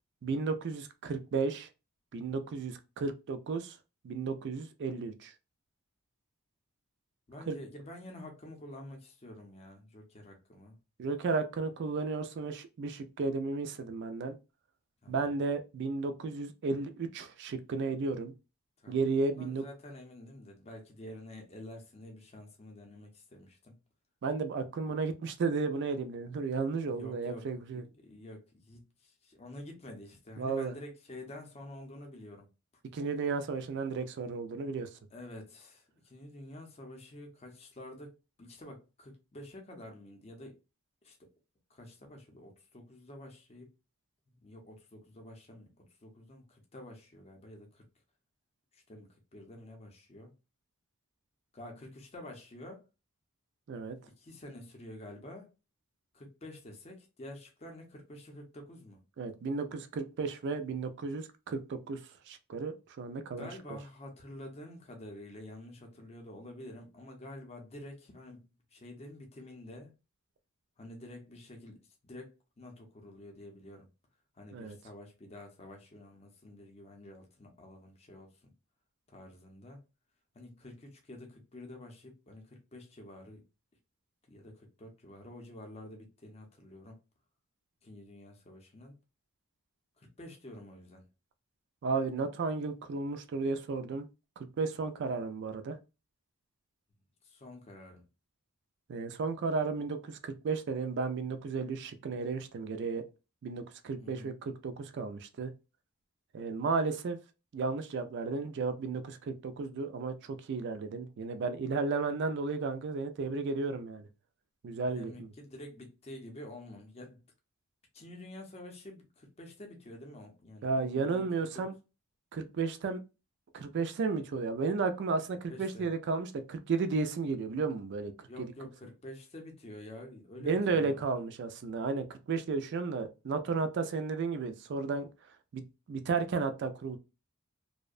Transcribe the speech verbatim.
bin dokuz yüz kırk beş, bin dokuz yüz kırk dokuz, bin dokuz yüz elli üç. Bence ya ben yine hakkımı kullanmak istiyorum ya. Joker hakkımı. Joker hakkını kullanıyorsun ve bir şıkkı elememi istedim benden. Tamam. Ben de bin dokuz yüz elli üç şıkkını eliyorum. Tamam. Geriye ben bin... zaten emindim de belki diğerini elersin diye bir şansımı denemek istemiştim. Ben de aklım buna gitmişti diye bunu eleyim dedim. Dur yanlış oldu yok, da yapacak bir şey yok. Yok hiç ona gitmedi işte. Hani ben direkt şeyden sonra olduğunu biliyorum. İkinci Dünya Savaşı'ndan direkt sonra olduğunu biliyorsun. Evet. İkinci Dünya Savaşı kaçlarda işte bak kırk beşe kadar mıydı ya da işte kaçta başladı? otuz dokuzda başlayıp yok otuz dokuzda başlamıyor. otuz dokuzda mı kırkta başlıyor galiba ya da kırk üçte mi kırk birde mi ne başlıyor? Galiba kırk üçte başlıyor. Evet. iki sene sürüyor galiba. kırk beş desek. Diğer şıklar ne? kırk beş ile kırk dokuz mu? Evet. bin dokuz yüz kırk beş ve bin dokuz yüz kırk dokuz şıkları şu anda kalan galiba şıklar. Galiba hatırladığım kadarıyla yanlış hatırlıyor da olabilirim ama galiba direkt hani şeyden bitiminde hani direkt bir şekilde direkt NATO kuruluyor diye biliyorum. Hani evet. Bir savaş bir daha savaş olmasın bir güvence altına alalım şey olsun tarzında. Hani kırk üç ya da kırk birde başlayıp hani kırk beş civarı ya da kırk dört civarı o civarlarda bittiğini hatırlıyorum. İkinci Dünya Savaşı'nın. kırk beş diyorum o yüzden. Abi NATO hangi yıl kurulmuştur diye sordum. kırk beş son kararım bu arada. Son kararım. Ee, son kararım bin dokuz yüz kırk beş dedim. Ben bin dokuz yüz elli üç şıkkını elemiştim. Geriye bin dokuz yüz kırk beş hmm. ve kırk dokuz kalmıştı. Ee, maalesef yanlış cevap verdin. Cevap bin dokuz yüz kırk dokuzdu ama çok iyi ilerledin. Yine ben ilerlemenden dolayı kanka seni tebrik ediyorum yani. Güzel. Demek ki direkt bittiği gibi olmamış. Ya, İkinci Dünya Savaşı kırk beşte bitiyor değil mi o? Yani ya yanılmıyorsam kırk beşten kırk beşte mi bitiyor ya? Benim aklımda aslında kırk beş diye de kalmış da kırk yedi diyesim geliyor biliyor musun? Böyle kırk yedi. Yok yok kırk beşte bitiyor ya. Öyle benim de öyle kalmış aslında. Aynen kırk beş diye düşünüyorum da NATO'nun hatta senin dediğin gibi sonradan bit, biterken hatta kurul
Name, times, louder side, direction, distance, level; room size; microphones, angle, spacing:
voice 1, 0.2-1.7 2.1-3.8 4.0-5.3 7.5-7.6 11.0-14.3 15.1-18.3 18.9-19.6 24.2-27.8 30.4-30.7 32.9-34.9 53.7-54.0 59.2-62.0 62.3-63.5 74.5-74.8 91.8-94.1 94.4-95.8 98.9-103.0 103.4-105.5 106.3-107.2 107.5-114.1 114.6-115.3 120.6-121.7 122.3-123.0 123.5-128.3 130.4-135.1 135.5-137.0, right 4 dB, 50° right, 0.3 m, -33 dB
voice 2, 7.3-10.8 15.0-15.3 18.8-23.7 26.8-32.5 35.1-40.6 41.0-41.2 41.7-43.7 44.4-45.7 46.0-47.8 48.7-50.3 51.5-52.8 54.2-55.5 56.1-59.0 63.4-69.9 70.8-73.9 74.3-78.5 79.1-79.8 80.3-83.4 84.3-87.0 87.8-88.9 90.0-91.1 97.2-98.0 104.0-104.3 114.9-117.2 117.9-121.2 121.5-121.6 125.5-125.9 128.3-131.1, left 1 dB, 30° left, 0.6 m, -49 dB
2.6 x 2.1 x 2.4 m
head